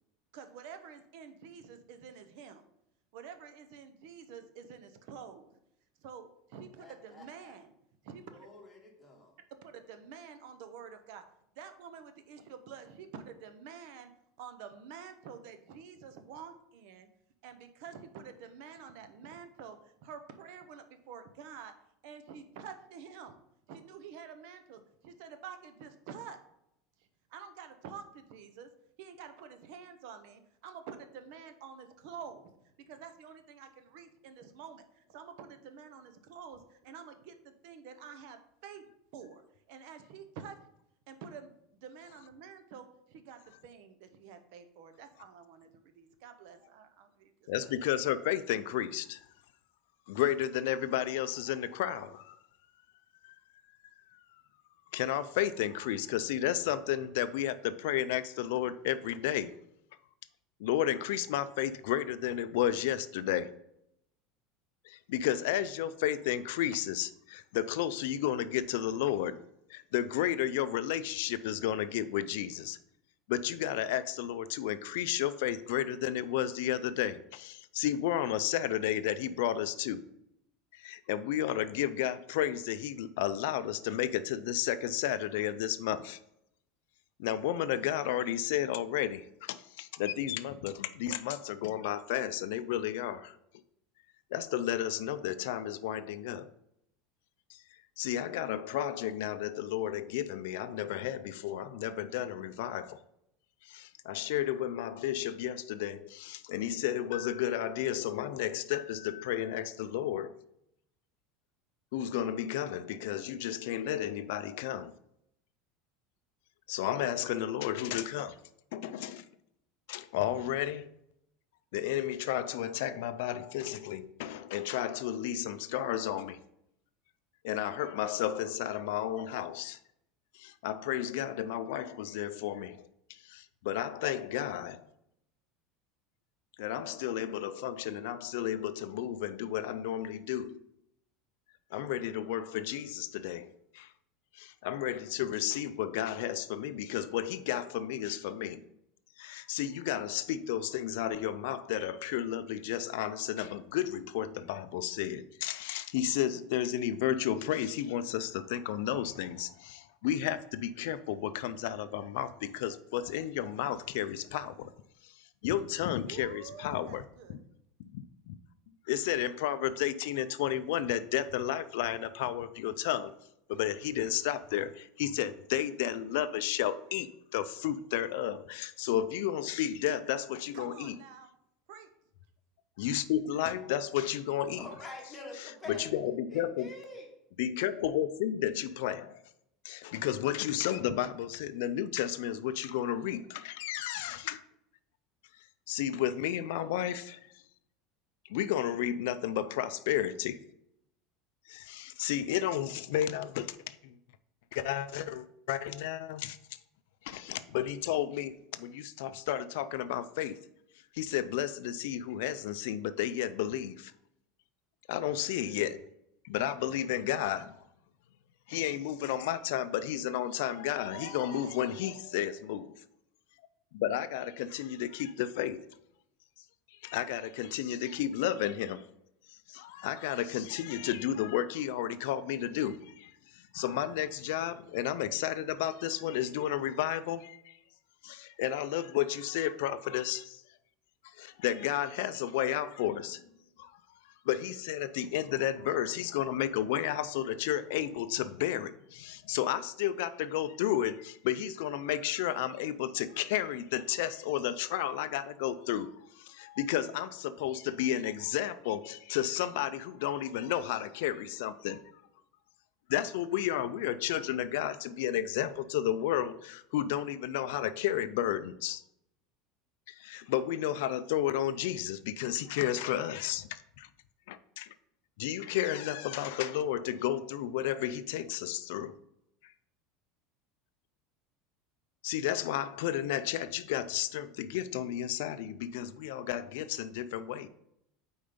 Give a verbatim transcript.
Because whatever is in Jesus is in his him. Whatever is in Jesus is in his clothes. So she put a demand. She put a, put a demand on the word of God. That woman with the issue of blood, she put a demand on the mantle that Jesus walked in. And because she put a demand on that mantle, her prayer went up before God, and she touched him. She knew he had a mantle. She said, if I could just touch, I don't got to talk to Jesus. He ain't got to put his hands on me. I'm going to put a demand on his clothes because that's the only thing I can reach in this moment. So I'm going to put a demand on his clothes, and I'm going to get the thing that I have faith for. And as she touched and put a demand on the mantle, she got the thing that she had faith for. That's all I wanted to release. God bless. I, I'll read this. That's because her faith increased greater than everybody else's in the crowd. Can our faith increase? Because see, that's something that we have to pray and ask the Lord every day. Lord, increase my faith greater than it was yesterday. Because as your faith increases, the closer you're going to get to the Lord, the greater your relationship is going to get with Jesus. But you got to ask the Lord to increase your faith greater than it was the other day. See, we're on a Saturday that he brought us to. And we ought to give God praise that he allowed us to make it to this second Saturday of this month. Now, woman of God already said already that these months, these months are going by fast, and they really are. That's to let us know that time is winding up. See, I got a project now that the Lord had given me I've never had before. I've never done a revival. I shared it with my bishop yesterday, and he said it was a good idea. So my next step is to pray and ask the Lord who's going to be coming, because you just can't let anybody come. So I'm asking the Lord who to come. Already, the enemy tried to attack my body physically and tried to leave some scars on me. And I hurt myself inside of my own house. I praise God that my wife was there for me. But I thank God that I'm still able to function and I'm still able to move and do what I normally do. I'm ready to work for Jesus today. I'm ready to receive what God has for me, because what he got for me is for me. See, you got to speak those things out of your mouth that are pure, lovely, just, honest, and of a good report, the Bible said. He says if there's any virtual praise, he wants us to think on those things. We have to be careful what comes out of our mouth, because what's in your mouth carries power. Your tongue carries power. It said in Proverbs eighteen and twenty-one that death and life lie in the power of your tongue. But, but he didn't stop there. He said, they that love us shall eat the fruit thereof. So if you don't speak death, that's what you're going to eat. You speak life, that's what you're going to eat. But you got to be careful. Be careful what seed that you plant. Because what you sow, the Bible said in the New Testament, is what you're going to reap. See, with me and my wife, we're going to reap nothing but prosperity. See, it don't may not look God right now, but he told me when you start, started talking about faith, he said, blessed is he who hasn't seen, but they yet believe. I don't see it yet, but I believe in God. He ain't moving on my time, but he's an on-time God. He gonna move when he says move. But I got to continue to keep the faith. I got to continue to keep loving him. I got to continue to do the work he already called me to do. So my next job, and I'm excited about this one, is doing a revival. And I love what you said, prophetess, that God has a way out for us. But he said at the end of that verse, he's going to make a way out so that you're able to bear it. So I still got to go through it, but he's going to make sure I'm able to carry the test or the trial I got to go through. Because I'm supposed to be an example to somebody who don't even know how to carry something. That's what we are. We are children of God, to be an example to the world who don't even know how to carry burdens. But we know how to throw it on Jesus because he cares for us. Do you care enough about the Lord to go through whatever he takes us through? See, that's why I put in that chat, you got to stir up the gift on the inside of you, because we all got gifts in different ways.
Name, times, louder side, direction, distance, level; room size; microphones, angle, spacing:
voice 1, 0.3-2.7 3.1-5.5 6.0-7.7 8.0-8.5 9.6-11.2 11.6-14.1 14.4-17.1 17.4-21.7 22.0-23.4 23.7-26.4 27.3-28.7 29.0-32.5 32.9-38.8 39.1-40.6 41.1-47.5 165.7-165.8 166.1-167.4 180.5-181.3 181.7-181.9 220.9-221.6, right 7 dB, 65° right, 0.6 m, -48 dB
voice 2, 6.8-7.5 8.3-9.3 184.5-185.9 186.3-187.1, left 2 dB, 10° left, 1.5 m, -47 dB
voice 3, 47.5-49.2 50.1-52.4 53.2-53.4 54.9-59.5 60.6-63.5 64.9-69.4 69.7-72.8 73.3-80.0 80.8-86.2 87.2-93.4 94.3-96.5 97.5-97.6 98.0-103.0 103.7-110.3 111.9-114.9 116.7-118.4 118.7-119.2 119.9-120.9 121.7-126.4 127.4-129.8 130.3-134.9 136.6-140.5 141.7-143.5 143.7-143.9 144.3-148.6 149.2-164.7 165.0-165.1 165.4-167.0 167.3-167.4 167.8-168.4 168.9-173.1 173.5-177.1 177.3-180.9 182.8-184.7 185.4-186.7 187.4-189.2 189.6-194.4 195.7-197.2 198.3-200.4 201.5-203.9 204.5-206.4 207.0-210.4 210.9-213.9 214.9-215.8 216.2-217.6 218.5-222.7 223.7-225.6 226.8-228.8 229.3-237.5 238.0-240.4 241.2-243.2 243.6-243.7 244.3-261.8 262.9-268.8 269.9-273.9 274.3-274.7 275.2-278.9 282.0-287.5, left 12 dB, 85° left, 0.3 m, -32 dB
5.0 x 4.4 x 5.1 m
supercardioid pair, 150°, 0 cm